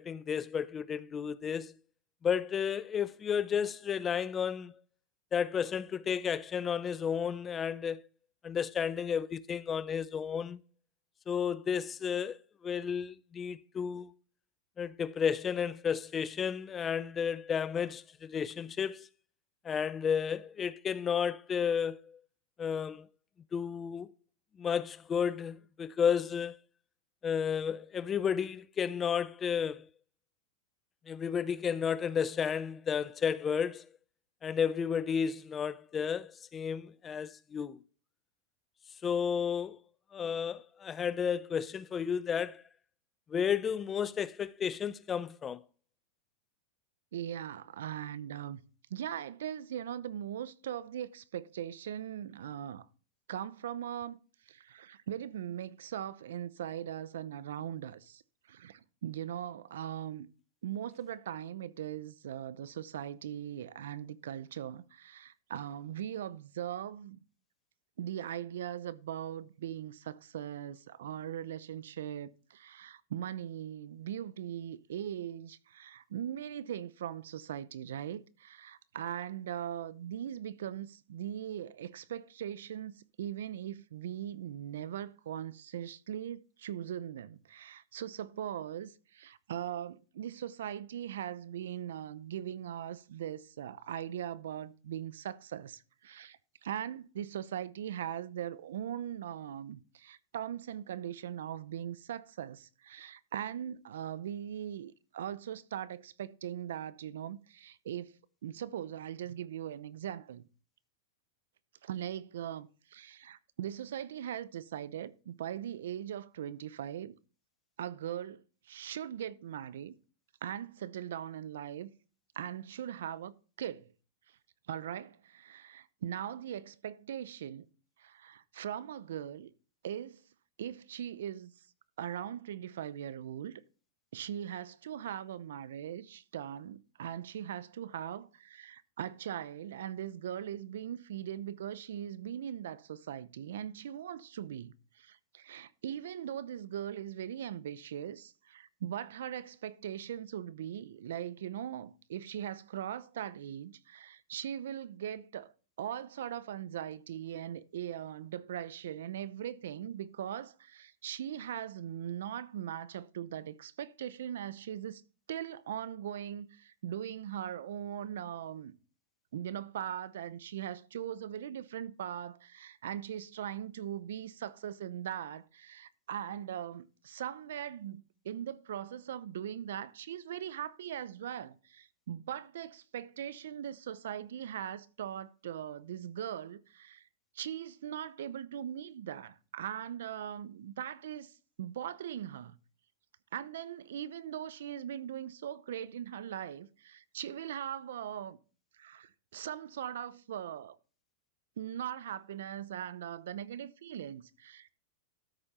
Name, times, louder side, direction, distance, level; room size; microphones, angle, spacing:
voice 1, 0.0-1.7 2.2-4.8 5.3-8.0 8.4-10.6 11.3-14.1 14.8-19.1 19.6-22.2 22.6-23.1 23.5-24.1 24.6-26.6 27.2-29.9 31.1-33.8 34.4-37.8 39.0-39.8 40.1-42.6 43.3-45.6, left 7 dB, 20° left, 0.4 m, -32 dB
voice 2, 47.1-48.6 48.9-52.9 53.3-54.2 54.5-58.2 58.5-60.3 60.6-67.2 68.0-110.4 111.8-117.1 117.8-119.9 120.4-121.9 122.3-123.3 123.6-123.9 124.7-127.7 128.0-129.5 129.8-130.2 130.6-131.5 132.0-133.6 134.1-155.5 155.8-165.0 165.3-168.8 169.3-187.1 187.3-191.3 191.6-192.6 193.3-198.4 198.8-200.8 201.6-204.7, right 10 dB, 80° right, 0.7 m, -40 dB
13.0 x 5.1 x 4.2 m
hypercardioid pair, 130°, 0 cm